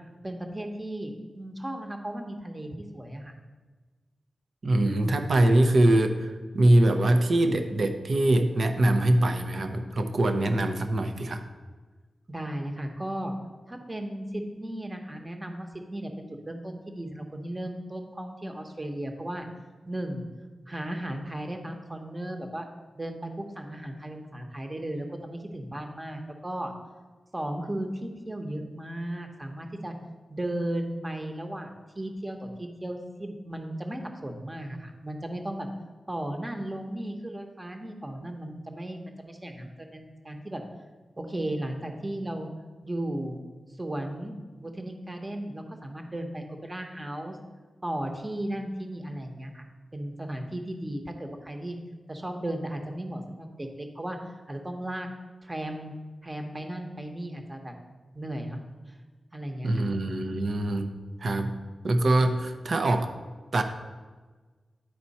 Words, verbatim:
เป็นประเทศที่อืมชอบนะคะเพราะมันมีทะเลที่สวยอะค่ะอืมถ้าไปนี่คือมีแบบว่าที่เด็ดๆที่แนะนำให้ไปไหมครับรบกวนแนะนำสักหน่อยสิครับได้เลยค่ะก็ถ้าเป็นซิดนีย์นะคะแนะนำว่าซิดนีย์เนี่ยเป็นจุดเริ่มต้นที่ดีสำหรับคนที่เริ่มต้นท่องเที่ยวออสเตรเลียเพราะว่าหนึ่งหาอาหารไทยได้ตามคอร์เนอร์แบบว่าเดินไปปุ๊บสั่งอาหารไทยเป็นภาษาไทยได้เลยแล้วก็จะไม่คิดถึงบ้านมากแล้วก็สองคือที่เที่ยวเยอะมากสามารถที่จะเดินไประหว่างที่เที่ยวต่อที่เที่ยวที่มันจะไม่สับสนมากอะค่ะมันจะไม่ต้องแบบต่อนั่นลงนี่ขึ้นรถไฟฟ้านี่ต่อนั่นมันจะไม่มันจะไม่ใช่อย่างนั้นมันจะเป็นการที่แบบ โอเคหลังจากที่เราอยู่สวนบ o ท a นิกการ์เดนเราก็สามารถเดินไปโอเปร่าเฮาส์ต่อที่นั่นที่นี่อะไรอย่างเงี้ยค่ะเป็นสถานที่ที่ดีถ้าเกิดว่าใครที่จะชอบเดินแต่อาจจะไม่เหมาะสำหรับเด็กเล็กเพราะว่าอาจจะต้องลากแทรมแทรมไปนั่นไปนี่อาจจะแบบเหนื่อยเนาะอะไรอย่างเงี้อืยค่ะมครับแล้วก็ถ้าออก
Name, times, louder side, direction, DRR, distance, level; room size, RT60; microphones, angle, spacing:
voice 1, 0.2-3.3 12.3-13.3 13.7-19.5 19.9-20.3 20.7-22.7 22.9-26.7 27.3-29.9 30.3-31.7 31.9-35.7 36.1-40.6 41.2-42.5 42.8-43.4 43.8-47.4 47.8-49.7 49.9-51.8 52.1-55.1 55.4-55.9 56.2-57.7 58.1-58.6 59.3-59.8, right 1 dB, 25° right, 4 dB, 1.1 m, -35 dB
voice 2, 4.6-11.4 59.6-61.6 61.8-63.1 63.5-63.6, right 1 dB, 65° right, 7 dB, 0.8 m, -23 dB
10.5 x 4.4 x 4.2 m, 1.3 s
cardioid pair, 55°, 0 cm